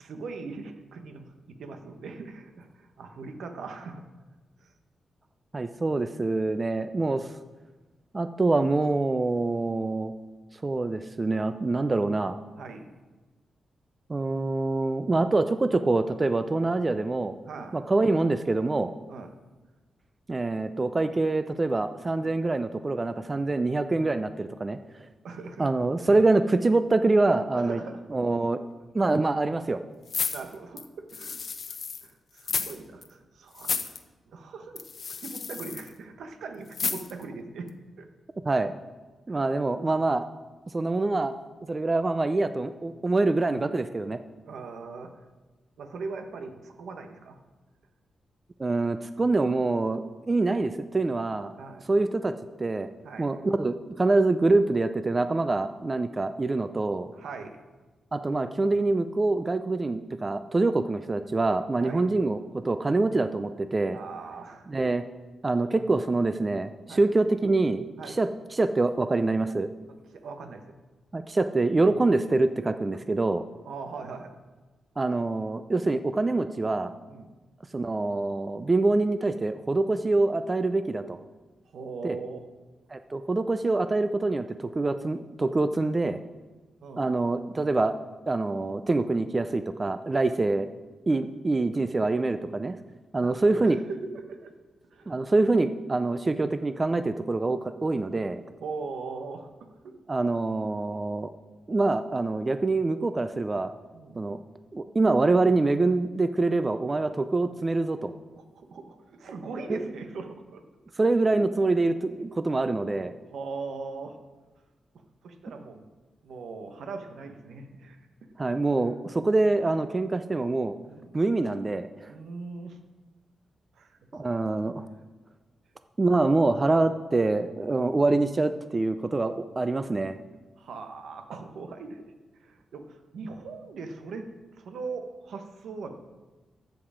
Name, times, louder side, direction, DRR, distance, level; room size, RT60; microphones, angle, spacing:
voice 1, 0.0-4.0 4.6-4.7 7.0-7.2 12.6-12.9 17.4-17.8 19.1-19.3 22.1-22.3 25.2-25.7 27.5-28.0 30.2-31.4 32.0-34.0 34.3-34.8 35.2-38.1 39.3-39.4 44.5-45.1 45.8-47.4 51.6-51.9 53.0-53.3 57.1-57.6 61.8-62.0 63.9-64.8 66.9-67.1 68.0-68.2 70.1-70.6 73.7-74.4 77.1-77.3 81.7-82.4 86.8-87.1 93.2-94.5 94.9-95.1 98.6-99.9 103.9-104.4 108.4-110.6 113.3-114.2 115.2-115.9 116.2-118.3 120.9-121.1 122.1-122.8 123.8-124.3 127.7-127.8 130.6-135.9, right 4 dB, 85° right, 6 dB, 1.2 m, -40 dB
voice 2, 5.5-7.3 8.1-10.1 10.6-12.4 14.1-17.4 17.7-18.9 20.3-25.1 25.6-27.8 28.1-28.7 28.9-29.8 38.4-38.8 39.3-40.3 40.7-41.4 41.7-44.2 48.6-51.5 51.9-52.9 53.2-57.1 58.1-64.0 64.7-65.1 65.4-69.7 71.1-73.4 75.0-76.9 77.7-81.2 82.0-82.2 82.9-86.2 87.0-88.0 88.3-90.7 91.1-92.8 93.1-93.8 95.1-98.4 100.1-101.3 101.7-103.7 104.2-104.4 104.7-108.1 109.7-109.8 111.0-113.1 118.4-120.7 121.1-122.1 124.1-124.8 126.0-130.2, right 2 dB, 25° right, 10 dB, 0.5 m, -25 dB
sound 1, 30.1-32.1 32.4-32.8 33.0-33.1 33.6-34.0 34.8-35.9 36.7-37.2 37.7-37.8, left 5 dB, 55° left, 0.8 m, -32 dB
13.0 x 8.0 x 5.0 m, 1.2 s
cardioid pair, 95°, 0 cm